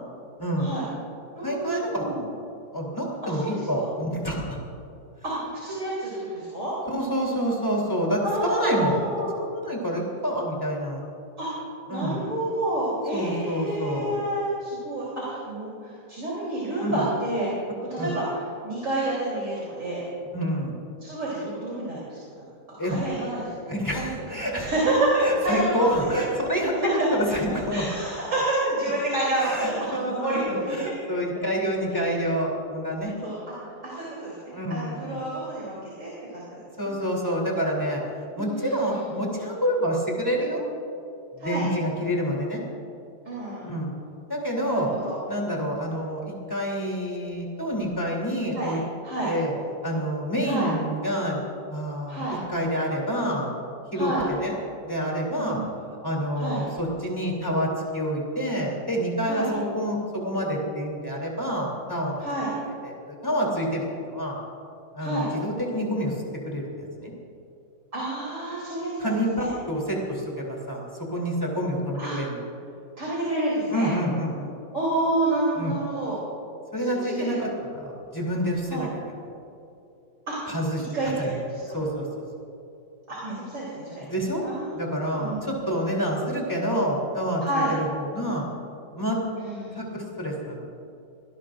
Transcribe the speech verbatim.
うん。はい。買い替えなかったの？あ、なくてもいいかと思ってた。あ、普通のやつってことですか？そうそうそうそうそう。だって使わないもん。あ、使わないからいっかみたいな。あ、うん。なるほど。そうそうそう。ええ、すごい。あ、でも、ちなみにルンバっうん。て、こううん。例えばにかい建ての家とかで、うん。そういう場合ってどどういうのやるんですか？なんか、かえ、階段行かないですか？あ、階段登最高。それやってくれたら最高。自分で階段を、あの、上りそう、いっかい用にかい用がね。そう、あ、あ、そういうことですね。うんうあの、フロんうん。アごとに分けてって感じなんですね。そうそうそう。だからね、もちろん持ち運べばしてくれるよ。電はい。池が切れるまでね。うん。うん。だけど、なるほど。なんだろう、あの、いっかいとにかいに置いはい、はい、て、あの、メイはい、ンが、ああ、1はい。階であれば、広くはい。てね、であれば、うん。あの、はい。そっちにタワー付き置いて、で、にかいははい。そこそこまでっていうんであれば、タワーが付いはい。てて、で、タワー付いてるっていうのは、あの、はい。自動的にゴミを吸ってくれるってやつね。ああ、そういうやつなんで紙パッすね。クをセットしとけばさ、そこにさ、ゴミを溜めてくれんの。あ、貯めてくれるんですね。うんうんうんおお、なるほどうん。うん。なるほど。それが付いてなかっそしてたら、自分で捨てなはい。きゃいけない。あ、外して、にかいにガチャ入れて。そですか？うそうそうそう。あ、めんどくさいですね、それ。でしょ？だかああ、ら、ちょっとお値段するけど、タワー付いてはい。る方が、全うん。くストレスがない。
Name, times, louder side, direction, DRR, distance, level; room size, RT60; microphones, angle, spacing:
voice 1, 0.4-0.7 1.4-2.2 2.7-4.6 6.9-9.0 9.4-11.0 11.9-12.2 13.1-14.2 16.8-17.1 18.0-18.1 20.3-20.7 22.8-23.0 23.7-24.7 25.2-27.9 29.4-33.1 34.5-35.2 36.8-38.0 38.4-40.7 41.3-42.6 43.6-43.9 44.3-44.9 45.3-48.8 49.2-49.5 49.8-51.4 51.7-53.5 53.9-54.5 54.8-55.6 56.0-62.2 62.8-64.4 64.9-67.1 69.0-72.4 73.7-74.5 75.6-75.8 76.7-79.1 80.5-80.9 81.2-81.3 81.7-82.1 84.1-84.4 84.7-88.5 88.9-89.2 89.7-90.6, equal, 10° left, -2 dB, 3.3 m, -28 dB
voice 2, 1.4-2.2 3.5-3.9 5.2-6.7 8.2-9.4 11.4-11.5 11.9-17.5 17.9-18.4 18.6-20.1 21.0-23.5 23.9-24.2 24.6-26.2 26.8-27.1 27.7-30.8 31.9-32.0 33.1-33.4 33.8-36.9 38.4-39.0 41.4-41.6 43.3-43.7 44.7-45.2 48.6-48.7 49.0-49.3 50.4-50.7 52.1-52.4 53.9-54.3 55.3-55.7 56.4-56.6 59.2-59.5 62.2-62.5 65.0-65.3 67.9-69.5 72.0-72.2 73.0-73.9 74.7-76.2 77.2-77.3 78.7-78.9 80.3-80.4 80.9-81.8 83.1-84.0 84.4-84.7 85.0-85.6 87.4-87.7 89.4-90.0, right 1 dB, 40° right, -7 dB, 4.1 m, -29 dB
24.0 x 19.0 x 2.6 m, 2.6 s
omnidirectional pair, 2.1 m